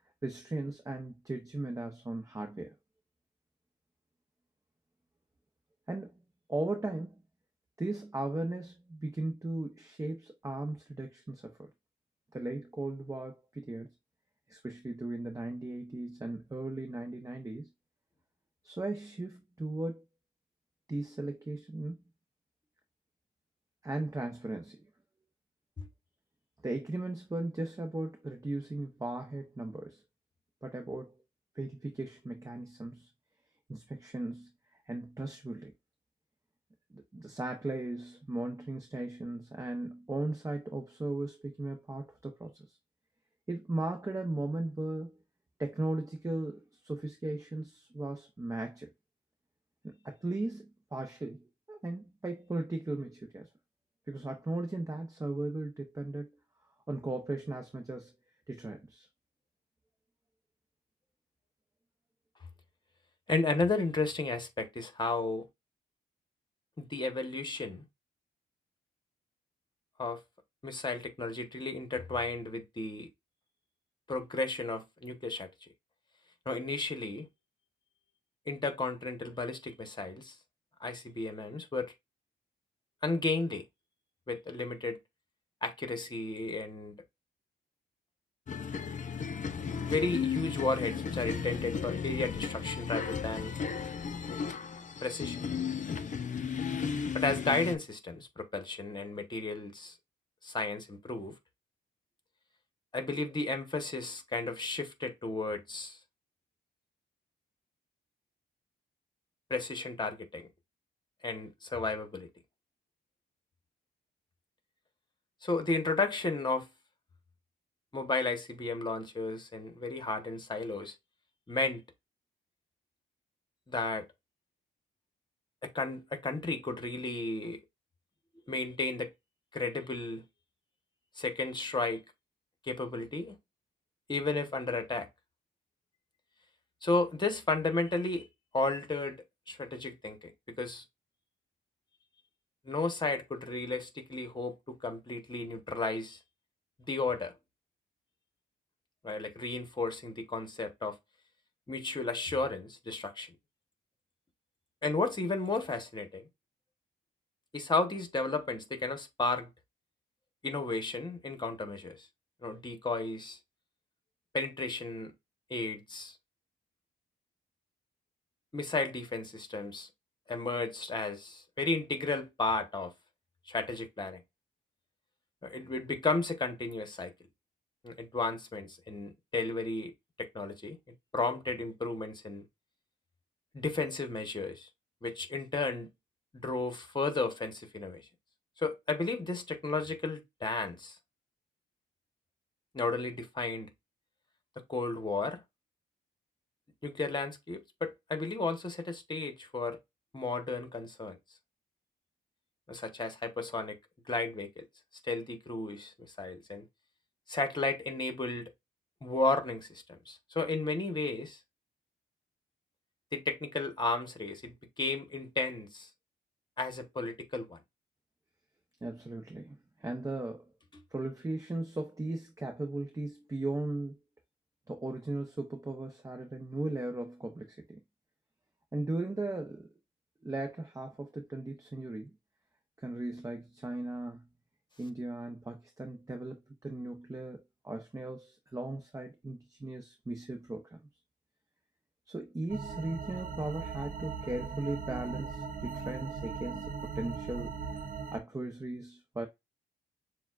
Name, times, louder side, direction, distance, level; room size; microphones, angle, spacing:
voice 1, 0.2-2.7 5.9-6.2 6.5-7.2 7.8-11.7 12.3-13.9 14.5-17.7 18.6-20.0 20.9-22.0 23.8-24.8 26.6-30.0 30.6-31.2 31.6-33.1 33.7-34.5 34.9-35.7 36.9-42.8 43.5-45.2 45.6-48.9 49.8-53.5 54.1-56.3 56.9-58.1 58.5-59.1 218.8-220.5 220.9-223.9 224.7-227.8 228.7-229.7 230.2-232.1 232.8-234.2 234.8-240.8 242.1-247.5 248.1-249.3, right 2 dB, 20° right, 0.9 m, -37 dB
voice 2, 63.3-65.5 66.8-67.8 70.0-70.2 70.6-73.1 74.1-75.5 76.4-77.3 78.5-80.3 80.8-81.9 83.0-83.6 84.3-85.0 85.6-86.9 89.9-93.5 95.0-95.4 97.1-99.9 100.4-101.3 102.9-106.0 109.5-110.5 111.2-112.3 115.4-116.7 117.9-120.9 121.5-121.8 123.7-124.0 125.6-127.6 128.5-129.1 129.5-130.2 131.2-132.0 132.6-133.3 134.1-135.1 136.8-138.3 138.5-140.3 140.6-140.8 142.6-146.2 146.9-147.3 149.0-150.9 151.7-153.3 154.8-156.3 157.5-159.5 160.4-162.1 162.4-163.4 164.3-165.1 165.5-166.2 168.5-169.9 170.3-172.9 173.5-174.2 175.4-177.1 177.8-179.9 180.2-180.8 181.1-182.4 183.5-184.7 185.0-185.9 186.3-188.1 188.6-191.0 192.7-193.7 194.7-195.4 196.8-199.8 200.1-201.2 202.7-203.8 204.1-204.6 205.0-206.6 207.3-208.5 209.0-211.4 213.1-215.9 216.6-217.6, left 3 dB, 25° left, 1.2 m, -33 dB
sound 1, 88.5-97.8, left 6 dB, 45° left, 0.6 m, -35 dB
Deep Back Ground Inharmonic Resonace, 242.5-248.2, right 5 dB, 50° right, 0.9 m, -39 dB
6.9 x 2.4 x 2.5 m
cardioid pair, 95°, 18 cm